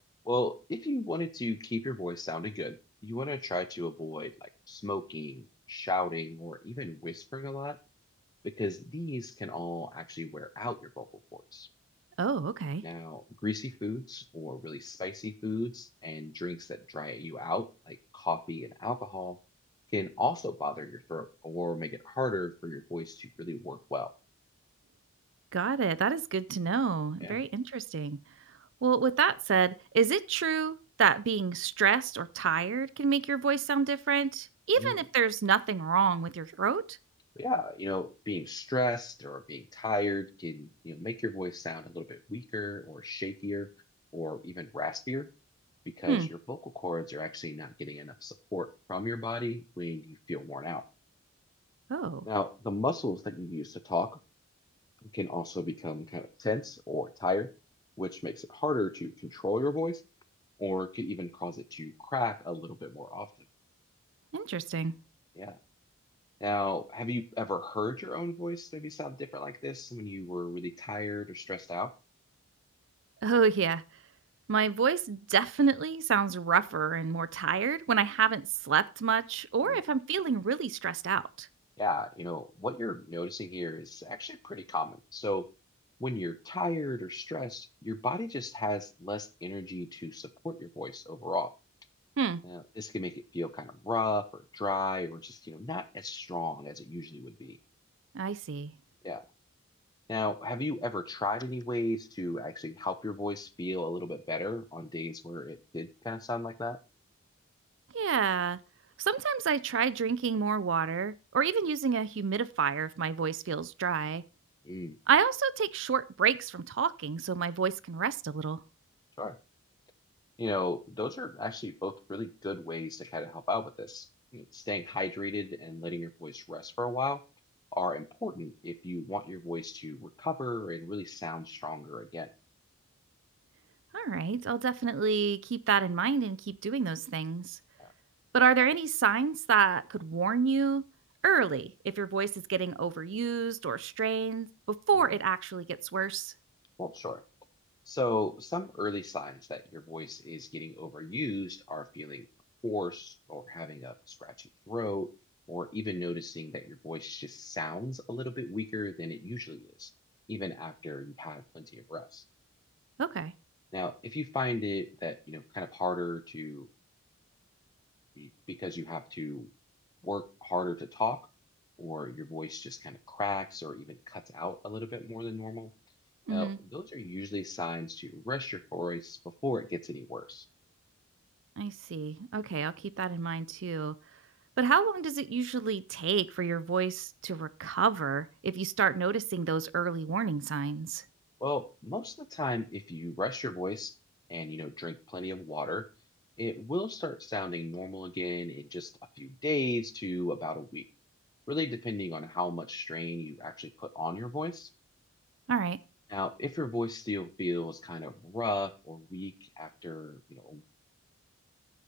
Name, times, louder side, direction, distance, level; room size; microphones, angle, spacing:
voice 1, 0.2-7.8 8.4-11.1 11.3-11.7 12.8-19.4 19.9-24.1 27.2-27.4 34.8-35.0 37.4-43.7 44.1-45.3 45.9-50.8 52.2-54.1 55.0-57.5 58.0-60.0 60.6-63.3 65.4-65.6 66.4-71.9 79.7-79.8 81.8-85.5 86.0-91.5 92.4-97.6 99.0-99.2 100.1-106.8 114.6-115.0 119.2-119.4 120.4-127.2 127.7-132.3 137.8-137.9 145.0-145.1 146.8-147.2 147.9-152.3 152.6-155.1 155.5-159.9 160.3-162.2 163.7-166.7 168.2-169.5 170.0-171.2 171.8-175.7 176.3-180.4 191.4-193.9 194.3-195.9 196.4-200.8 201.5-204.7 206.1-210.6, left 2 dB, 20° left, 0.6 m, -35 dB
voice 2, 12.2-12.8 25.5-28.2 28.8-37.0 46.1-46.3 51.9-52.3 64.3-64.9 73.2-73.8 74.5-81.5 92.2-92.4 98.1-98.7 107.9-108.6 109.0-114.2 115.1-118.6 133.9-137.6 138.3-140.8 141.2-145.7 145.9-146.3 163.0-163.3 176.3-176.6 181.6-183.9 184.6-191.0 205.5-205.8, right 6 dB, 60° right, 0.4 m, -28 dB
14.5 x 5.0 x 4.2 m
head